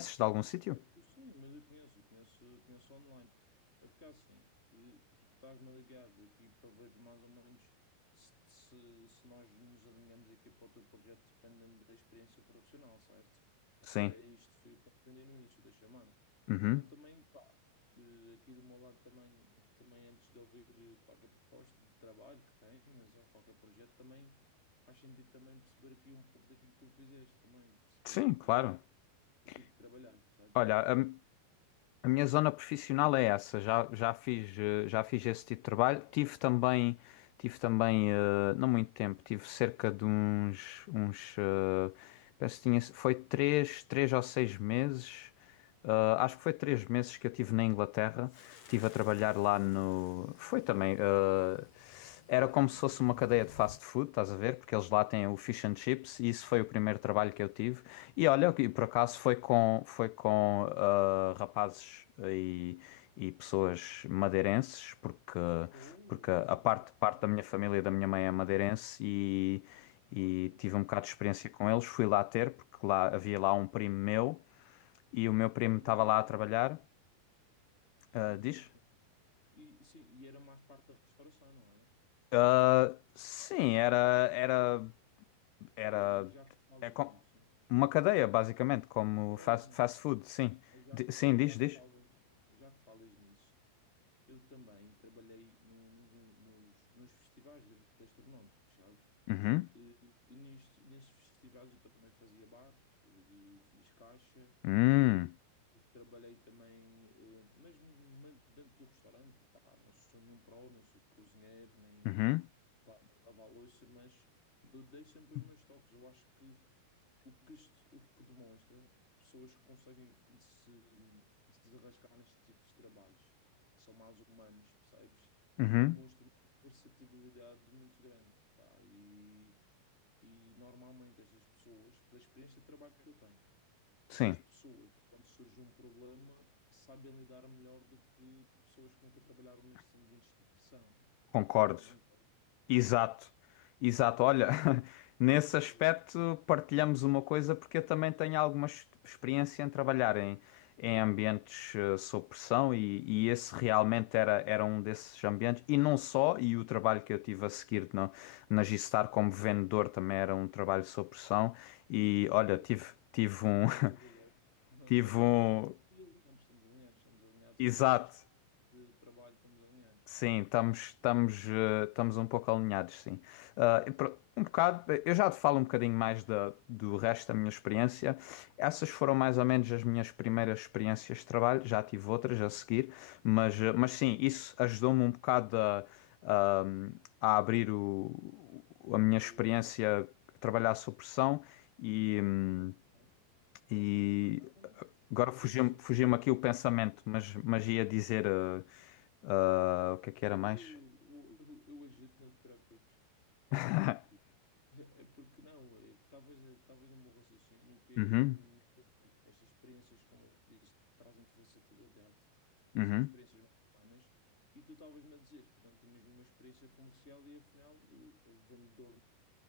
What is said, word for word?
de algum sítio? Sim, mas eu conheço, eu conheço, conheço online. É porque assim, tu estás-me a ligar aqui para ver mais ou menos se, se nós nos alinhamos aqui para o teu projeto dependendo da experiência profissional, certo? Sim. É, isto foi o que eu aprendi no início da chamada. Uhum. Eu também, pá, aqui do meu lado também, também antes de ouvir qualquer proposta de trabalho que tenhas ou qualquer projeto, também faz sentido também perceber aqui um pouco daquilo que tu fizeste também. Sim, claro. Trabalhar, olha, a, a minha zona profissional é essa. Já, já fiz, já fiz esse tipo de trabalho. Tive também, tive também, uh, não muito tempo, tive cerca de uns, uns uh, penso que tinha, foi três, três ou seis meses. Uh, acho que foi três meses que eu tive na Inglaterra. Estive a trabalhar lá no. Foi também. Uh, era como se fosse uma cadeia de fast food, estás a ver? Porque eles lá têm o fish and chips e isso foi o primeiro trabalho que eu tive. E olha, por acaso foi com, foi com uh, rapazes e, e pessoas madeirenses, porque, porque a parte, parte da minha família, da minha mãe é madeirense e, e tive um bocado de experiência com eles. Fui lá ter, porque lá havia lá um primo meu e o meu primo estava lá a trabalhar. Uh, diz? E, sim, e era mais parte da restauração, não era? Uh, sim, era, era, era, é com- uma cadeia, basicamente, como fast, fast food, sim. Já, Di- sim, diz, já que diz. falas, já que falas nisso, eu também trabalhei no- no- nos, nos festivais de gastronómicos, sabes? Uhum, E, e nisto- nesses festivais eu também fazia bar, eh, fiz caixa, hum, trabalhei também, eh, mas mesmo dentro do restaurante, pá, não sou nenhum pró, não sou cozinheiro, nem uhum, pá, nem lavar louça, mas eu dei sempre os meus toques. Eu acho que o que isto, o que demonstra, pessoas que conseguem se, se desarrascar nestes tipos de trabalhos, que são mais humanos, percebes? uhum. Demonstra uma versatilidade muito grande, pá, e, e normalmente estas pessoas, pela experiência de trabalho que eu tenho, estas Sim, pessoas, quando surge um problema, sabem lidar melhor do que pessoas que nunca trabalharam nestes ambientes de pressão. concordo. Concordo? Exato, exato. Olha, nesse aspecto partilhamos uma coisa porque eu também tenho alguma ex- experiência em trabalhar em, em ambientes eh, sob pressão e, e esse realmente era, era um desses ambientes. E não só, e o trabalho que eu tive a seguir na, na G-Star como vendedor também era um trabalho sob pressão. E olha, tive, tive um, Estamos alinhados. Não, tive estamos alinhados um, naquilo, estamos, estamos alinhados, estamos alinhados aqui neste exato. tipo de trabalho, estamos alinhados. Sim, estamos, estamos, eh, estamos um pouco alinhados, sim. Ah, e pro- um bocado, eu já te falo um bocadinho mais da, do resto da minha experiência. Essas foram mais ou menos as minhas primeiras experiências de trabalho, já tive outras a seguir, mas, eh, mas sim, isso ajudou-me um bocado a, a, a abrir o, a minha experiência a trabalhar sob pressão e, hum, e agora fugiu-me fugiu-me aqui o pensamento, mas, mas ia dizer eh, ah, o que é que era mais? Eu, eu, eu, eu ajudo, não te preocupes. Ajudo. É porque não, é que estavas estavas no meu raciocínio que é Uhum, hum, estas experiências, como eu te disse, trazem-te versatilidade, são uhum. experiências mais humanas, e tu estavas-me a dizer que não tinhas nenhuma experiência comercial e afinal o, o vendedor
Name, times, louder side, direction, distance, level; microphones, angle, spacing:
voice 1, 0.0-0.8 13.8-14.1 16.5-16.8 28.1-28.8 29.5-29.6 30.6-31.2 32.0-45.6 45.8-65.7 66.3-74.4 74.7-74.8 75.1-76.8 78.1-78.7 82.3-84.9 85.8-86.3 86.8-87.1 87.7-90.6 91.0-91.8 99.3-99.7 104.6-105.3 112.1-112.4 125.6-126.0 134.1-134.4 141.3-141.9 142.7-143.3 143.6-163.9 164.9-165.7 167.6-168.1 170.1-190.1 190.4-192.7 193.7-194.4 195.1-200.6 203.5-203.9 208.0-208.4 212.8-213.1, left 22 dB, 80° left, 2.4 m, -31 dB
voice 2, 0.7-3.4 3.8-7.7 8.1-13.4 14.0-17.6 18.0-24.5 24.9-28.7 29.4-30.6 32.7-32.8 65.6-67.6 70.1-70.7 75.7-76.4 78.1-78.8 79.5-82.0 85.8-87.5 89.1-89.9 90.7-92.2 92.5-93.5 94.3-99.1 99.4-104.6 105.1-105.3 105.7-112.3 112.9-114.3 114.6-116.8 117.2-123.3 123.8-125.3 125.7-129.7 130.2-133.4 134.1-141.2 141.7-142.0 145.5-145.9 162.5-163.0 163.4-164.3 164.7-165.5 165.9-168.0 168.7-170.1 173.8-173.9 192.6-193.2 193.7-194.9 195.3-196.4 200.3-204.0 204.7-212.7 212.9-219.0, left 2 dB, 15° left, 5.0 m, -58 dB
sound 1, 48.3-53.8, left 8 dB, 50° left, 2.5 m, -56 dB
omnidirectional pair, 5.1 m